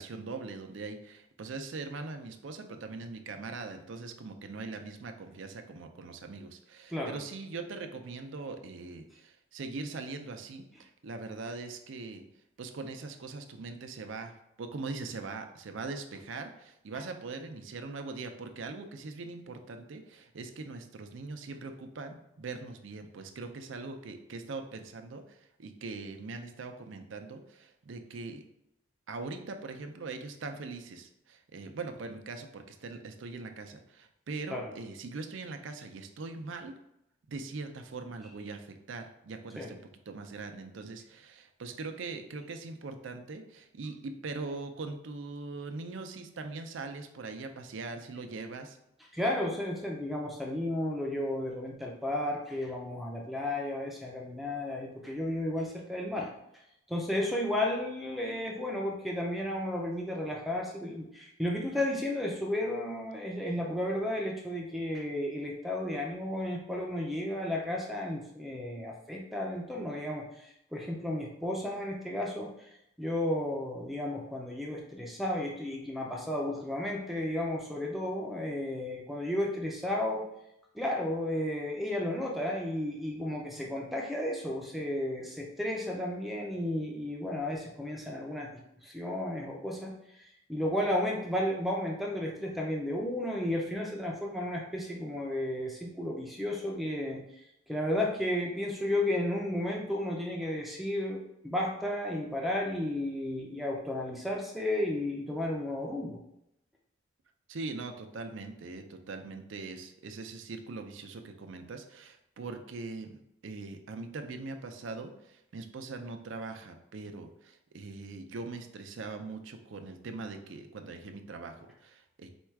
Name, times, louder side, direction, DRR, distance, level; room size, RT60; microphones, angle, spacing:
voice 1, 0.0-12.2 12.6-28.4 29.1-36.7 37.3-48.8 107.5-113.2 113.4-122.3, right 3 dB, 75° right, 6 dB, 0.5 m, -41 dB
voice 2, 49.1-56.3 56.9-80.3 80.7-97.2 97.7-106.2, left 1 dB, ahead, -1 dB, 0.5 m, -33 dB
4.3 x 2.3 x 4.5 m, 0.81 s
head